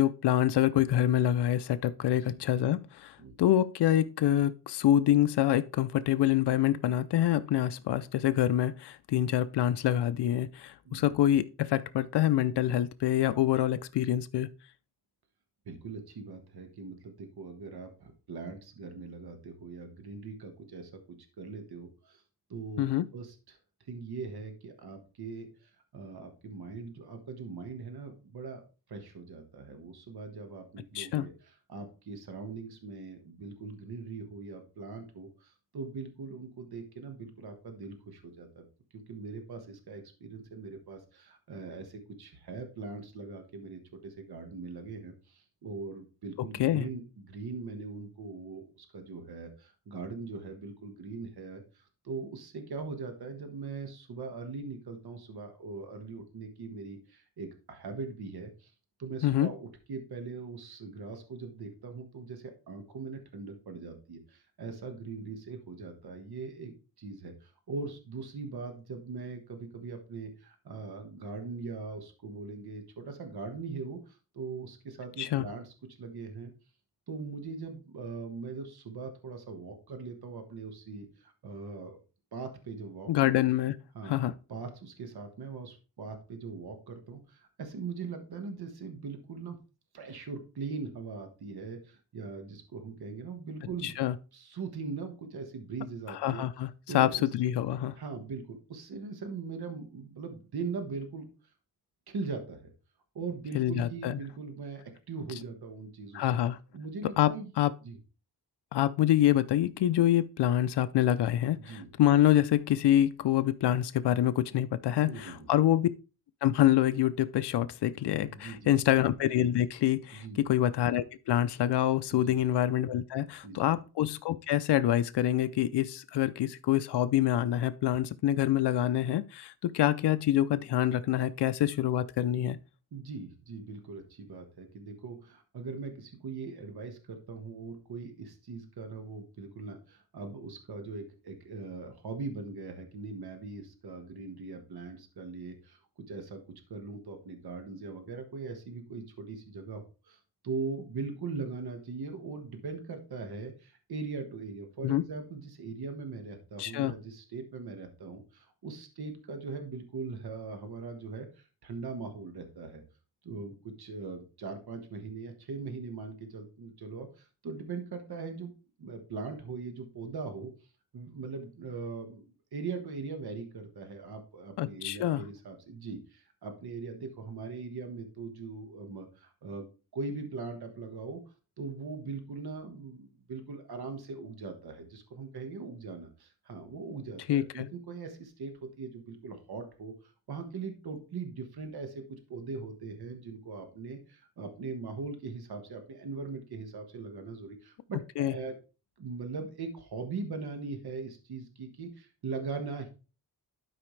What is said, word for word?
जो प्लांट्स अगर कोई घर में लगाए, सेटअप करे एक अच्छा-सा, तो क्या एक सूदिंग सा, एक कंफर्टेबल एनवायरनमेंट बनाते हैं अपने आसपास? जैसे घर में तीन चार प्लांट्स लगा दिए हैं, उसका कोई इफ़ेक्ट पड़ता है मेंटल हेल्थ पे या ओवरऑल एक्सपीरियंस पे? बिल्कुल अच्छी बात है कि मतलब देखो, अगर आप प्लांट्स घर में लगाते हो या ग्रीनरी का कुछ ऐसा कुछ कर लेते हो, तो हुँ, हुँ। फर्स्ट थिंग ये है कि आपके अ, आपके माइंड जो आपका जो माइंड है ना, बड़ा फ्रेश हो जाता है। वो सुबह जब आप अच्छा। निकलोगे, आपके सराउंडिंग्स में बिल्कुल ग्रीनरी हो या प्लांट हो, तो बिल्कुल उनको देख के ना बिल्कुल आपका दिल खुश हो जाता है। क्योंकि मेरे पास इसका एक्सपीरियंस है। मेरे पास अ, ऐसे कुछ है, प्लांट्स लगा के मेरे छोटे से गार्डन में लगे हैं, और बिल्कुल ओके। ग्रीन ग्रीन मैंने उनको वो उसका जो है गार्डन जो है बिल्कुल ग्रीन है। तो उससे क्या हो जाता है, जब मैं सुबह अर्ली निकलता हूँ, सुबह अर्ली उठने की मेरी एक हैबिट भी है, तो मैं हुँ, सुबह हुँ। उठ के पहले उस ग्रास को जब देखता हूँ, तो जैसे आंखों में ना ठंडक पड़ जाती है। ऐसा ग्रीनरी से हो जाता है, ये एक चीज़ है। और दूसरी बात, जब मैं कभी कभी अपने गार्डन, या उसको बोलेंगे छोटा सा गार्डन ही है वो, तो उसके साथ में अच्छा। प्लांट्स कुछ लगे हैं। तो मुझे जब अ, मैं जब सुबह थोड़ा-सा वॉक कर लेता हूँ अपने उसी अ, पाथ पे जब वॉक गार्डन करता हूँ, में। हाँ, हाँ, हाँ। पाथ उसके साथ में, मैं उस पाथ पे जो वॉक करता हूँ, ऐसे मुझे लगता है ना जैसे बिल्कुल ना फ्रेश और क्लीन हवा आती है, या जिसको हम कहेंगे ना बिल्कुल अच्छा। सूथिंग ना, कुछ ऐसी ब्रीजेज़ हाँ, आती है। हाँ, हाँ। तो उस साफ-सुथरी हवा, हाँ। हाँ, बिल्कुल, उससे ना सर मेरा मतलब दिन ना बिल्कुल खिल जाता है, और खिल बिल्कुल ही जाता है। बिल्कुल मैं एक्टिव हो जाता हूँ उन चीज़ों हाँ, से। हाँ। मुझे तो लगता है आप आप जी, आप मुझे ये बताइए कि जो ये प्लांट्स आपने लगाए हैं, जी। तो मान लो जैसे किसी को अभी प्लांट्स के बारे में कुछ नहीं पता है हुँ, हुँ, हुँ। और वो भी मान लो एक यूट्यूब पे शॉर्ट्स देख लिया, एक जी, जी। इंस्टाग्राम पे रील देख ली जी, कि कोई बता रहा है कि प्लांट्स लगाओ, जी, सूदिंग एनवायरनमेंट मिलता है। तो जी। आप उसको कैसे एडवाइस करेंगे कि इस अगर किसी को इस हॉबी में आना है, प्लांट्स अपने घर में लगाने हैं, तो क्या-क्या चीज़ों का ध्यान रखना है? कैसे शुरुआत करनी है? जी, जी, बिल्कुल अच्छी बात है कि देखो, अगर मैं किसी को ये एडवाइस करता हूँ और कोई इस चीज़ का ना वो बिल्कुल ना, अब उसका जो एक एक अ, हॉबी बन गया है कि नहीं, मैं भी इसका ग्रीनरी या प्लांट्स का लिए कुछ ऐसा कुछ कर लूँ, तो अपने गार्डन्स या वगैरह कोई ऐसी भी कोई छोटी-सी जगह हो, तो बिल्कुल लगाना चाहिए, और डिपेंड करता है area to area. For hmm, example, जिस एरिया में मैं रहता हूँ अच्छा। या जिस स्टेट में मैं रहता हूँ, उस स्टेट का जो है बिल्कुल ह हमारा जो है ठंडा माहौल रहता है। तो कुछ अ, चार पाँच महीने या छह महीने मान के चल चलो आप, तो डिपेंड करता है जो अ, प्लांट हो, ये जो पौधा हो, मतलब अ, एरिया टू एरिया वैरी करता है। आप अपने एरिया अच्छा। के हिसाब से जी, अपने एरिया देखो, हमारे एरिया में तो जो अम, अ, कोई भी प्लांट आप लगाओ, तो वो बिल्कुल ना उम, बिल्कुल आराम से उग जाता है, जिसको हम कहेंगे उग जाना। हाँ, वो उग जाता है। ठीक है। लेकिन कोई ऐसी स्टेट होती है जो बिल्कुल हॉट हो, वहाँ के लिए टोटली डिफरेंट ऐसे कुछ पौधे होते हैं, जिनको आपने अपने माहौल के हिसाब से, अपने एनवायरनमेंट के हिसाब से लगाना ज़रूरी। But okay. अ, मतलब एक हॉबी बनानी है इस चीज़ की कि लगाना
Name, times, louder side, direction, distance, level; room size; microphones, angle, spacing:
voice 1, 0.0-14.5 22.8-23.1 30.9-31.3 46.6-46.9 59.2-59.5 75.2-75.4 83.1-83.7 84.0-84.3 93.8-94.1 96.1-96.7 96.9-97.9 103.5-104.2 106.1-106.6 107.2-107.7 108.7-115.9 116.4-132.6 154.8-155.0 156.6-156.9 174.6-175.2 187.3-187.7 198.2-198.3, left 12 dB, 80° left, 0.5 m, -26 dB
voice 2, 2.0-2.4 3.2-3.3 10.8-11.2 15.7-22.2 22.5-22.8 23.1-23.6 23.9-28.6 28.9-38.6 38.9-58.7 59.0-75.7 76.0-76.5 77.1-82.0 82.3-83.6 83.9-84.1 84.5-89.6 89.9-94.0 94.3-96.4 96.9-97.2 98.0-101.3 102.1-102.7 103.1-106.3 106.7-107.5 107.8-108.0 111.6-111.9 115.0-115.5 118.2-118.8 120.1-120.4 122.1-122.4 123.2-123.7 132.9-146.4 146.7-162.8 163.2-168.5 168.8-170.5 170.9-179.6 179.9-181.2 181.6-198.5 199.0-202.9, right 4 dB, 70° right, 1.5 m, -41 dB
12.0 x 4.9 x 3.2 m
wide cardioid pair, 90°, 40 cm